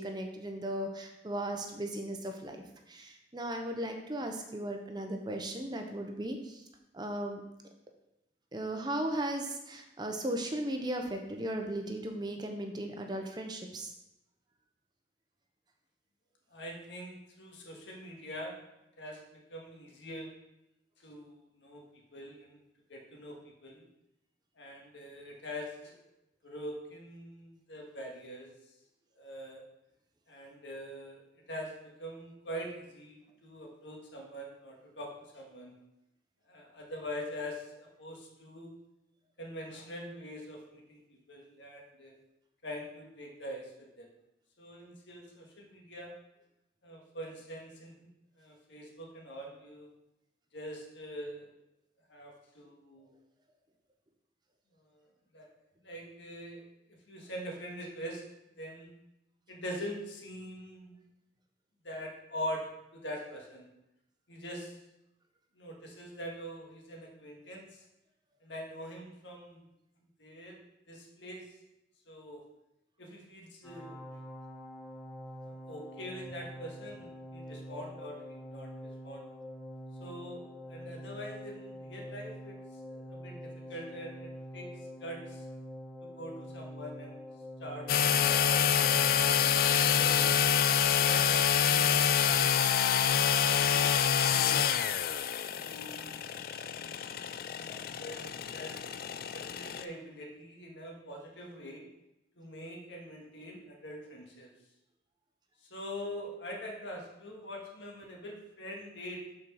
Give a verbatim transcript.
connected in the vast busyness of life. Now, I would like to ask you another question that would be um, uh, how has uh, social media affected your ability to make and maintain adult friendships? I think through social media, it has become easier to know people and to get to know people, and uh, it has broken the barriers, uh, and uh, it has become quite easy to approach someone or to talk to someone. Uh, otherwise, as opposed to conventional ways of meeting people and uh, trying to break the ice with them. So, in so- social media, uh, for instance, in uh, Facebook and all, you just uh, have to uh, like, like uh, if you send a friend request, then it doesn't seem that odd to that person. He just notices that, oh, he's an acquaintance and I know him from there, this place. So if he feels uh, okay with that person, he'll respond or he'll not respond. So, and otherwise in real life, it's a bit difficult and it takes guts to go to someone and start talking to them. So, I personally find it easier to uh, it has affected my ability in a positive way to make and maintain adult friendships. So I'd like to ask you, what's a memorable friend date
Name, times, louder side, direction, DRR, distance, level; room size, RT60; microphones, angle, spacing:
voice 1, 0.0-6.7 6.9-7.4 8.5-13.9, right 1 dB, 25° right, 4 dB, 0.7 m, -36 dB
voice 2, 16.5-18.6 19.0-20.3 21.0-22.6 22.9-23.8 24.6-26.0 26.4-28.5 29.2-29.6 30.3-35.8 36.5-38.8 39.4-42.2 42.6-44.1 44.6-46.1 46.8-48.1 48.4-49.9 50.5-51.5 52.1-53.1 54.8-55.1 55.3-55.5 55.8-56.7 57.1-58.2 58.6-58.9 59.5-61.0 61.8-63.7 64.3-64.8 65.6-67.8 68.4-69.6 70.2-71.5 72.1-72.4 73.0-74.0 75.5-79.3 80.0-82.6 82.9-84.7 85.0-85.5 86.0-87.3 87.6-89.1 89.9-92.5 93.3-94.7 95.6-96.2 97.6-98.8 99.3-101.9 102.4-104.5 105.6-109.3, equal, 85° left, 0 dB, 1.7 m, -44 dB
sound 1, 73.6-90.4, equal, 10° left, 1.8 m, -45 dB
sound 2, 87.9-99.8, left 8 dB, 50° left, 0.3 m, -27 dB
6.0 x 4.5 x 6.3 m, 0.89 s
head